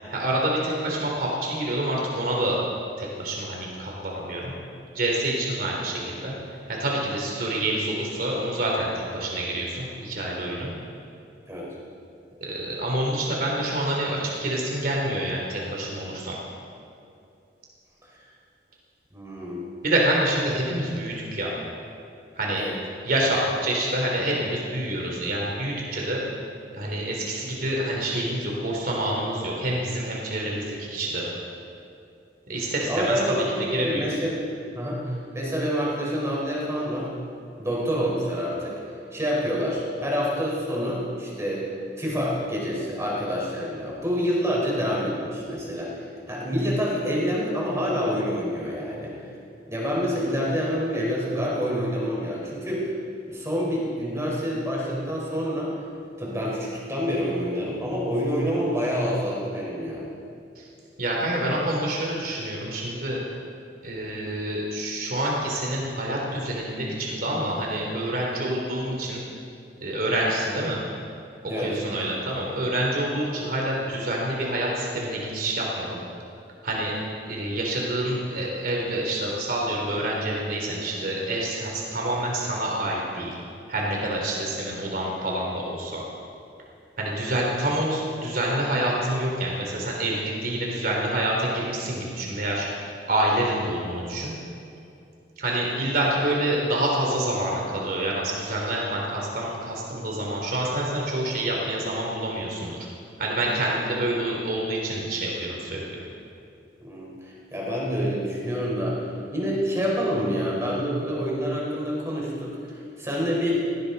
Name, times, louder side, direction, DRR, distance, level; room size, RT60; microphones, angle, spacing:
voice 1, 0.1-2.6 3.0-4.5 4.9-6.3 6.7-10.7 12.4-16.3 19.8-21.5 22.3-22.6 23.0-26.2 26.7-31.3 32.5-33.2 33.7-34.2 60.6-60.7 61.0-63.2 63.8-69.2 69.8-70.8 71.4-76.0 76.6-76.9 77.3-83.4 83.7-86.0 87.0-92.7 93.1-94.3 95.4-102.8 103.2-106.0, right 1 dB, 55° right, -2 dB, 3.1 m, -27 dB
voice 2, 19.1-19.6 22.5-22.7 32.9-33.3 33.5-34.5 34.7-37.1 37.6-38.8 39.1-41.6 42.0-49.1 49.7-52.9 53.3-55.7 56.2-60.1 71.5-71.8 106.8-113.6, equal, 15° right, -4 dB, 4.5 m, -27 dB
18.0 x 16.5 x 4.1 m, 2.6 s
head